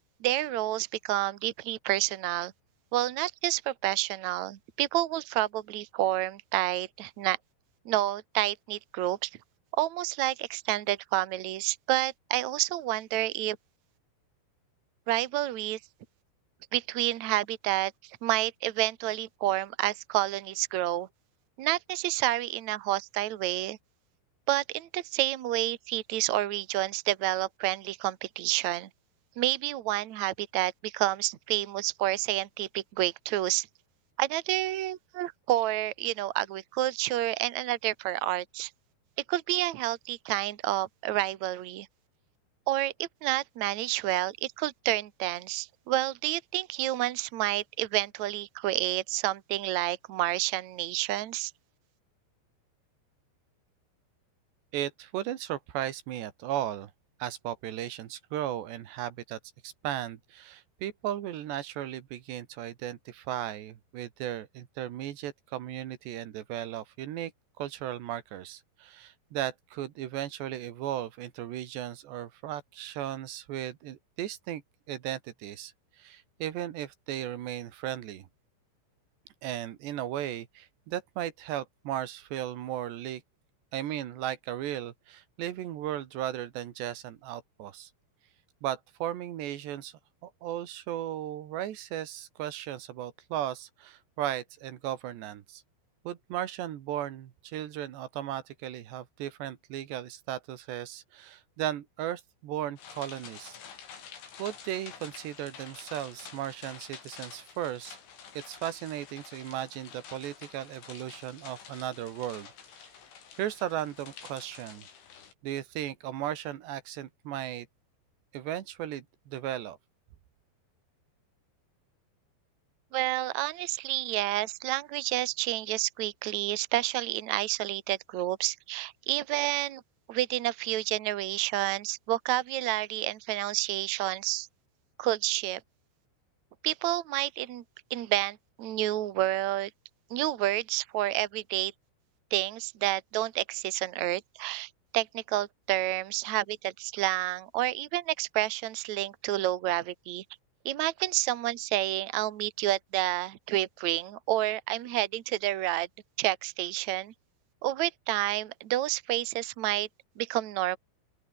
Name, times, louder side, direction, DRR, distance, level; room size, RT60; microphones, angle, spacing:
voice 1, 0.2-2.5 2.9-7.4 7.8-9.3 9.7-13.6 15.1-15.8 16.7-21.1 21.6-23.8 24.5-28.9 29.4-33.7 34.2-38.7 39.3-41.9 42.7-51.5 122.9-129.8 130.1-134.5 135.0-135.6 136.6-137.6 137.9-139.7 140.1-141.7 142.3-150.2 150.6-155.9 156.2-157.1 157.6-159.9 160.2-160.8, right 15 dB, 90° right, 1.6 m, -29 dB
voice 2, 54.7-56.9 57.2-67.3 67.6-74.6 74.9-75.7 76.0-78.3 79.4-83.2 83.7-87.9 88.6-89.9 90.2-95.6 96.1-103.6 104.4-108.0 108.4-112.5 113.4-114.9 115.4-117.7 118.3-119.8, right 12 dB, 70° right, 3.7 m, -36 dB
sound 1, 102.8-115.3, left 7 dB, 75° left, 6.8 m, -49 dB
open air
omnidirectional pair, 5.6 m